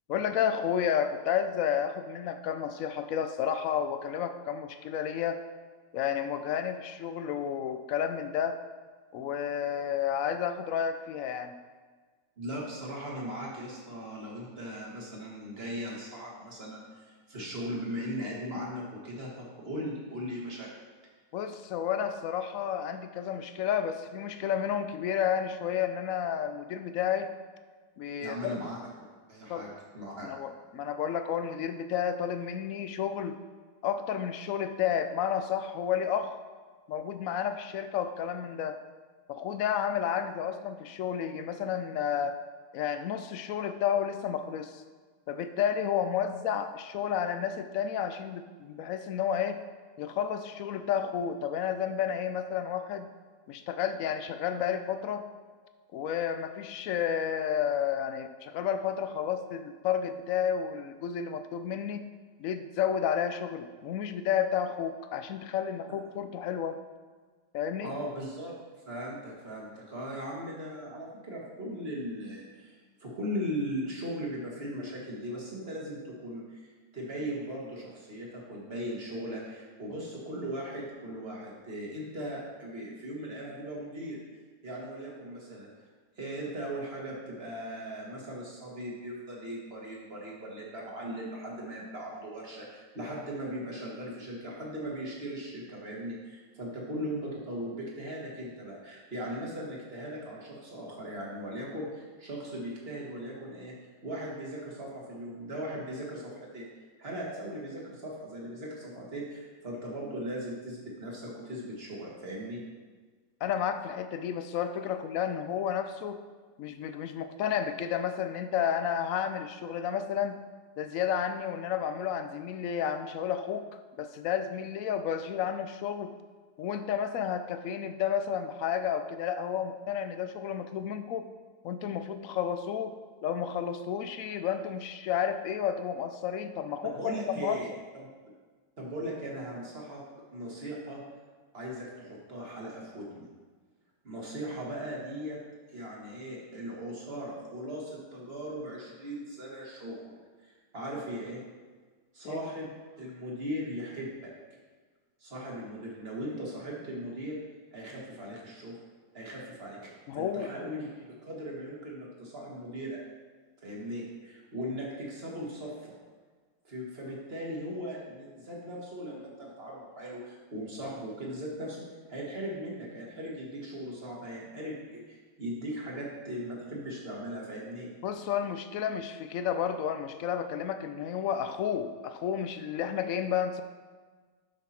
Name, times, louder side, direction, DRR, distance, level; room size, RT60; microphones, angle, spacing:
voice 1, 0.1-5.4 5.9-8.6 9.1-11.6 21.3-27.3 28.0-28.6 29.5-29.7 30.2-33.4 33.8-36.4 36.9-38.8 39.3-42.4 42.7-44.8 45.3-49.6 50.0-53.1 53.5-55.2 55.9-62.1 62.4-66.8 67.5-67.9 113.4-116.2 116.6-120.4 120.8-126.1 126.6-131.3 131.6-133.0 133.2-137.6 152.2-152.4 160.1-160.5 178.0-183.6, left 8 dB, 70° left, 10 dB, 0.8 m, -31 dB
voice 2, 12.4-20.7 28.2-28.8 29.3-29.7 29.9-30.3 67.8-68.6 68.9-84.2 84.6-85.7 86.2-103.7 104.0-106.7 107.0-112.6 136.8-137.7 137.9-138.1 138.8-140.0 140.3-141.0 141.5-143.3 144.0-145.4 145.7-151.4 152.1-152.7 153.0-154.3 155.2-157.4 157.7-158.8 159.1-163.0 163.6-166.0 166.6-171.8 172.1-177.9, equal, 35° right, -3 dB, 2.1 m, -38 dB
11.5 x 5.9 x 4.4 m, 1.4 s
omnidirectional pair, 1.9 m